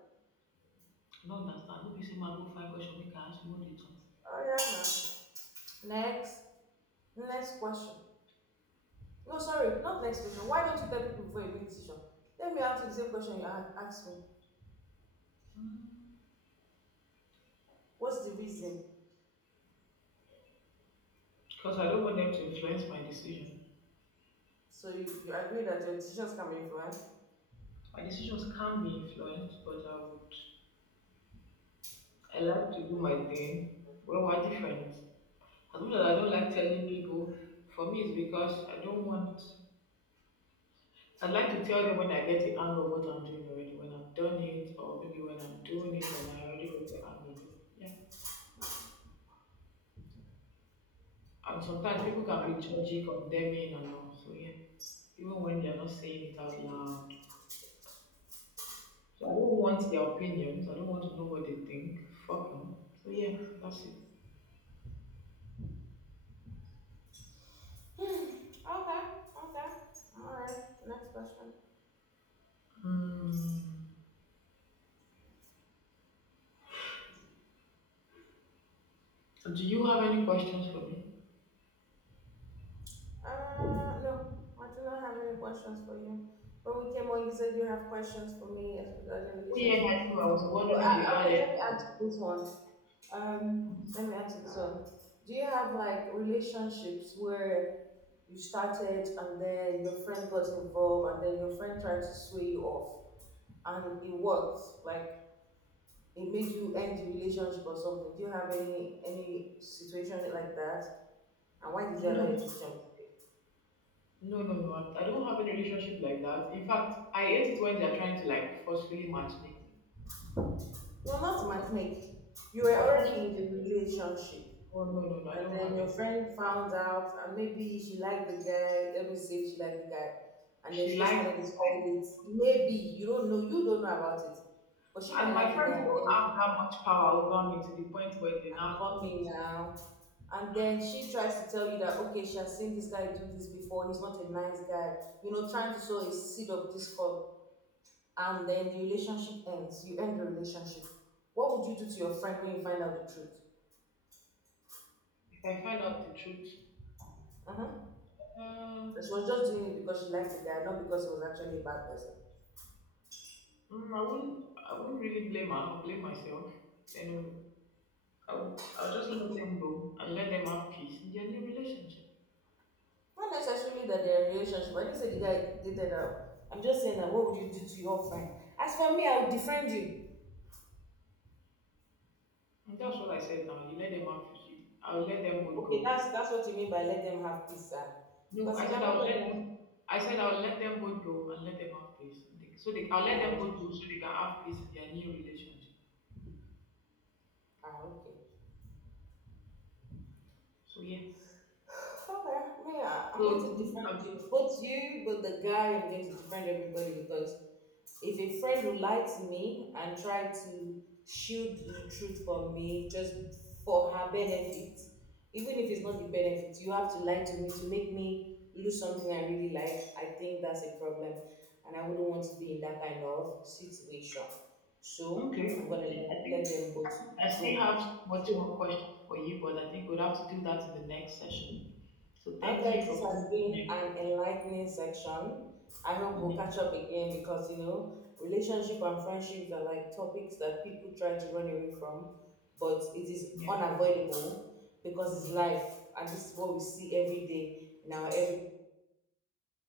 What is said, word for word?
I don't understand. Who be say man go find question make I ask you what they talk. Oh yeah, now. Next. Next question. No, sorry, not next question. Why don't you tell people before you make decision? Let me ask you the same question you a- asked me. What's the reason? Because I don't want them to influence my decision. So you, you agree that your decisions can be influenced? My decisions can be influenced, but I would I like to do my thing. Well, we're different. As much as I don't like telling people, for me it's because I don't want. I'd like to tell them when I get the hang of what I'm doing already, when I've done it, or maybe when I'm doing it and I already got the hang of it. Yeah. And sometimes people can be judgy, condemning, and all. So yeah, even when they're not saying it out loud. So I don't want their opinions. I don't want to know what they think. Fuck them. So yeah, that's it. Okay, okay. Alright, next question. Hmm. Do you have any questions for me? Uh, no, I do not have any questions for you. When we came on, you said you have questions for me as regarding Oh yeah, relationship. I do. I was So, wondering if you uh, had okay, any. let me ask you this one. Um, let me ask you this one. Do you have like relationships where you started and then your friend got involved and then your friend tried to sway you off and it worked? Like it made you end the relationship or something. Do you have any any situation like that? And why did you allow No, your decision to stay? no, no, no. I I don't have any relationship like that. In fact, I hate it when they are trying to like forcefully matchmake me. No, not matchmake. You were already in the relationship. Oh no, no, no. I And don't then have your any. friend found out, and maybe she liked the guy. Let me say she liked the guy, and then She she just liked wanted to spoil it. Maybe you don't know, you don't know about it, but she might And my like the guy. friends And don't then have that much power over me to the point where they I'm now. coming now, and then she tries to tell you that okay, she has seen this guy do this before. He's not a nice guy. You know, trying to sow a seed of discord, and then the relationship ends. You end the relationship. What would you do to your friend when you find out the truth? If I find out the truth, Uh-huh. uh, She was just doing it because she liked the guy, not because he was actually a bad person. mm, I wouldn't. I wouldn't really blame her. I'll blame myself. Then I'll, I'll just let them go and let them have peace in their new relationship. Not necessarily that they're in a relationship. I didn't say the guy dated her. I'm just saying that what would you do to your friend? As for me, I would defend you. And that's what I said now. You let them have peace. I'll let them both Okay, go. that's that's what you mean by let them have peace, and No, because I you said I'll cannot let let them. them. I said I'll let them both go and let them have peace. They- So they, I'll let them Ah, both go so they can have peace in their new relationship. ah, okay. So yeah. Okay, me, I- I'm going to So defend um, you, both you, but the guy. I'm going to defend everybody because if a friend who likes me and try to shield the truth from me just for her benefit, even if it's not the benefit, you have to lie to me to make me lose something I really like. I think that's a problem, and I wouldn't want to be in that kind of situation. So okay. I'm gonna I let, think let them both I still go. have much more So questions for you, but I think we'll have to do that in the next session. So thank okay, you for this has coming been here. an enlightening section. I hope we'll catch up again because you know, relationship and friendships are like topics that people try to run away from, but it is Yeah. unavoidable because it's life, and this is what we see every day in our every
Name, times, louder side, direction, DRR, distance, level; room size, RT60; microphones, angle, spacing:
voice 1, 1.2-3.9 15.5-16.1 21.6-23.5 27.9-30.5 32.3-33.7 34.0-34.8 35.7-37.4 37.7-39.5 41.0-47.3 47.8-47.9 51.4-54.5 55.2-57.0 59.2-62.7 63.0-63.9 72.7-73.9 76.6-77.1 79.4-81.0 89.5-91.4 93.7-93.8 112.0-112.3 114.2-116.9 117.1-119.5 121.4-121.5 122.7-123.0 124.7-125.9 130.7-131.2 131.6-131.7 135.1-138.8 140.5-140.6 155.4-156.5 158.3-159.0 163.7-164.4 164.6-166.5 166.9-167.3 168.3-171.9 182.7-185.8 188.3-189.4 189.9-195.6 200.7-201.0 203.2-204.0 211.7-211.8 225.2-225.5 226.1-226.3 227.2-228.7 229.1-231.6 232.3-232.8 233.1-233.2 233.5-233.6 236.1-236.4 243.3-243.6 245.0-245.3, left 2 dB, 75° left, -1 dB, 2.5 m, -35 dB
voice 2, 4.2-6.4 7.2-7.9 9.3-12.0 12.4-14.2 18.0-18.8 24.7-27.0 31.8-32.0 46.0-46.3 46.7-46.8 48.1-48.9 52.0-52.1 53.8-53.9 54.8-55.0 56.9-57.0 57.3-58.0 58.3-58.9 65.6-65.7 67.1-69.8 70.1-71.5 82.8-83.0 83.2-86.2 86.6-89.7 90.7-92.6 93.0-93.7 93.9-94.9 95.3-97.7 98.3-102.9 103.6-105.1 106.2-110.9 111.6-113.1 120.0-122.0 122.4-124.4 125.3-130.2 130.6-134.3 134.9-136.1 138.5-139.9 140.3-147.2 148.2-150.9 151.4-153.3 154.7-154.8 157.0-157.1 157.4-157.8 158.9-162.1 162.6-162.7 163.1-163.4 166.9-167.0 168.6-169.2 173.2-176.2 176.5-178.3 178.6-179.9 185.6-187.9 188.4-189.3 193.0-193.4 196.1-196.3 197.6-198.2 199.9-200.0 201.2-201.3 201.7-207.3 207.9-210.8 211.1-213.3 213.7-214.7 215.3-218.2 218.5-221.2 221.6-224.4 224.8-225.3 225.6-226.9 227.4-227.5 228.3-228.4 231.5-231.6 232.4-235.4 235.7-237.9 238.2-242.1 242.6-244.4 244.8-248.3, right 1 dB, 10° right, -2 dB, 2.6 m, -36 dB
10.0 x 7.5 x 2.5 m, 0.91 s
cardioid pair, 90°, 30 cm